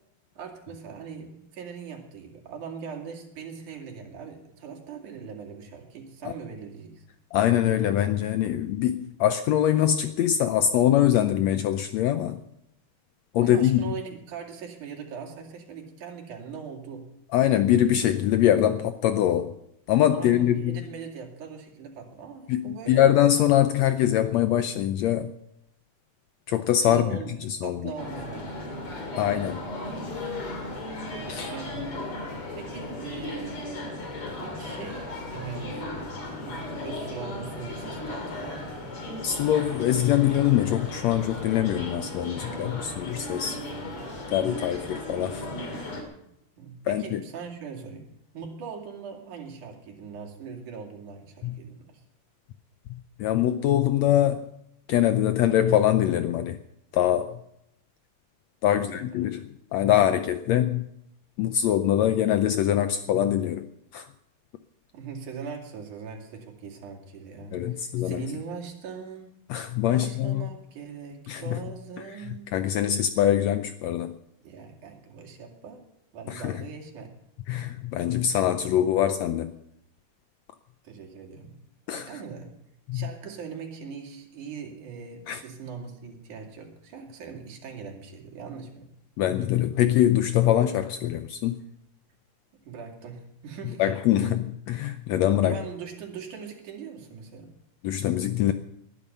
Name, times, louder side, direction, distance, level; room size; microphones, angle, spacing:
voice 1, 0.4-7.0 13.4-17.1 20.1-23.0 26.8-28.8 31.5-31.9 32.6-33.6 34.4-36.1 36.5-38.6 46.6-51.9 58.7-59.0 64.9-72.5 74.4-75.9 76.1-77.1 77.5-77.7 80.8-81.5 81.9-82.5 82.9-88.9 92.6-93.9 94.2-94.4 95.4-97.6, right 6 dB, 70° right, 3.8 m, -40 dB
voice 2, 7.3-12.4 13.3-14.0 17.3-19.5 19.9-20.8 22.5-25.3 26.5-27.9 29.2-29.6 31.3-31.5 39.2-43.6 44.3-45.5 46.8-47.2 51.4-51.5 52.9-54.5 54.9-56.6 56.9-57.4 58.6-59.4 59.7-60.9 61.4-63.7 63.9-64.1 67.5-68.2 69.5-70.5 71.3-71.6 72.3-74.1 76.3-76.6 77.5-79.5 81.9-82.1 82.9-83.1 85.3-85.4 89.2-91.6 93.8-95.6 97.8-98.5, left 11 dB, 75° left, 1.6 m, -23 dB
sound 1, 28.0-46.0, left 1 dB, 45° left, 3.5 m, -36 dB
20.0 x 11.0 x 5.5 m
omnidirectional pair, 3.7 m